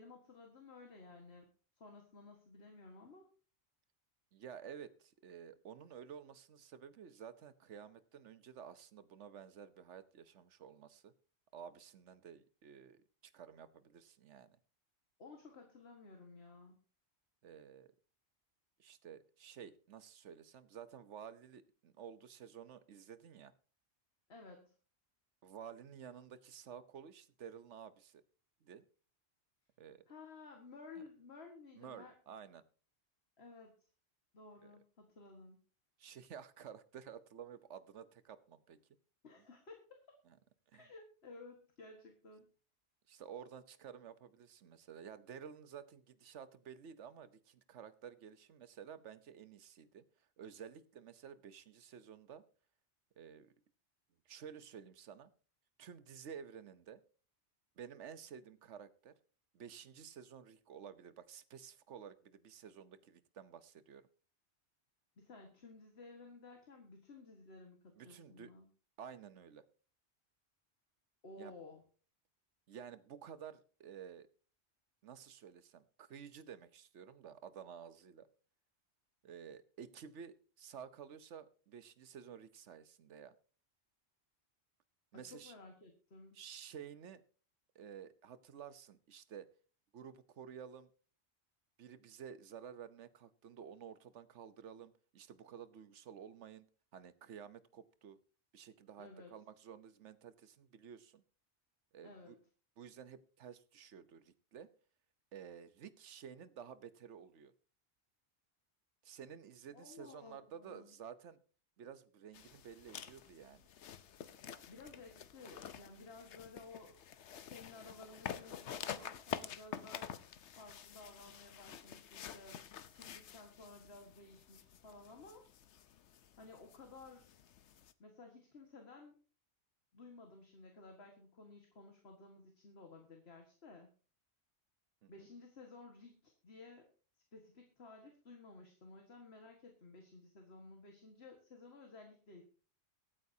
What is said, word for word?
Benim hatırladığım öyle yani. Sonrasında nasıl bilemiyorum ama. Ya evet, e, onun öyle olmasının sebebi zaten kıyametten önce de aslında buna benzer bir hayat yaşamış olması. Abisinden de e, çıkarım yapabilirsin yani. Onu çok hatırlamıyorum ya. E, işte şey, nasıl söylesem, zaten valinin olduğu sezonu izledin ya. Evet. Valinin yanındaki sağ kolu işte Daryl'ın abisiydi. E, Ha, Merl, Merl miydi? Merl Mer aynen. evet. Doğru. Hatırladım. Şeyi karakteri hatırlamayıp adına tek atmam peki. Yani Evet, gerçekten. işte oradan çıkarım yapabilirsin mesela. Ya Daryl'ın zaten gidişatı belliydi ama Rick'in karakter gelişimi mesela bence en iyisiydi. Özellikle mesela beşinci sezonda, e, şöyle söyleyeyim sana. Tüm dizi evreninde benim en sevdiğim karakter beşinci sezon Rick olabilir. Bak, spesifik olarak bir de bir sezondaki Rick'ten bahsediyorum. Bir saniye, tüm dizi evreni derken bütün dizileri mi Bütün katıyorsun dü- buna? aynen öyle. Ya Oo. yani bu kadar, e, nasıl söylesem, kıyıcı demek istiyorum da Adana ağzıyla. E, ekibi sağ kalıyorsa beşinci sezon Rick sayesinde ya. Ay, Mesela çok ş- merak ettim. şeyini e, hatırlarsın işte, grubu koruyalım. Biri bize zarar vermeye kalktığında onu ortadan kaldıralım. İşte bu kadar duygusal olmayın. Hani kıyamet koptu. Bir şekilde hayatta Evet. kalmak zorundayız mentalitesini biliyorsun. E, bu, Evet. bu yüzden hep ters düşüyordu Rick'le. E, Rick şeyinin daha beteri oluyor. Senin izlediğin Allah sezonlarda da Allah. zaten biraz rengini belli ediyordu yani. Biraz etti. Yani biraz böyle o kendi aralarındaki çatışmalar sonra biraz daha farklı davranmaya başladı gibi. Bitirdikten sonra biraz değişmişti falan ama hani o kadar mesela hiç kimseden duymadım şimdiye kadar. Belki bu konuyu hiç konuşmadığımız için de olabilir gerçi de. Hı hı. Beşinci sezon Rick diye spesifik tarif duymamıştım. O yüzden merak ettim beşinci sezonunu. Beşinci sezonu özellikle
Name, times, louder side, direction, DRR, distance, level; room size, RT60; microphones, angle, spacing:
voice 1, 0.0-1.5 1.8-3.3 15.2-16.8 24.3-24.7 30.1-32.1 33.4-33.7 34.3-35.6 39.2-40.0 40.7-42.5 65.2-68.7 71.2-71.8 85.1-86.4 99.0-99.3 102.0-102.4 109.7-110.9 114.7-117.0 117.4-120.2 120.6-122.6 122.9-125.5 126.4-127.3 128.0-129.2 129.9-133.9 135.1-136.9 137.3-142.4, left 3 dB, 65° left, 3 dB, 1.9 m, -55 dB
voice 2, 4.3-11.1 11.5-14.6 17.4-17.9 18.8-23.5 25.4-28.2 28.6-28.8 29.8-30.0 31.0-31.1 31.8-32.6 34.6-34.7 36.0-38.8 40.3-40.4 40.7-40.9 43.1-50.0 50.4-52.4 53.2-53.6 54.3-55.3 55.8-57.0 57.8-59.1 59.5-64.1 68.0-68.5 69.0-69.6 71.4-71.5 72.7-74.3 75.0-78.3 79.2-83.3 85.1-85.5 86.3-87.2 87.7-89.5 89.9-90.9 91.8-96.7 96.9-98.2 98.5-101.2 101.9-102.4 102.8-104.7 105.3-107.5 109.0-111.4 111.8-113.6 135.0-135.1, right 8 dB, 90° right, 14 dB, 1.2 m, -52 dB
sound 1, 112.3-127.9, left 9 dB, 80° left, 1.1 m, -49 dB
23.5 x 9.0 x 2.8 m, 0.38 s
omnidirectional pair, 1.2 m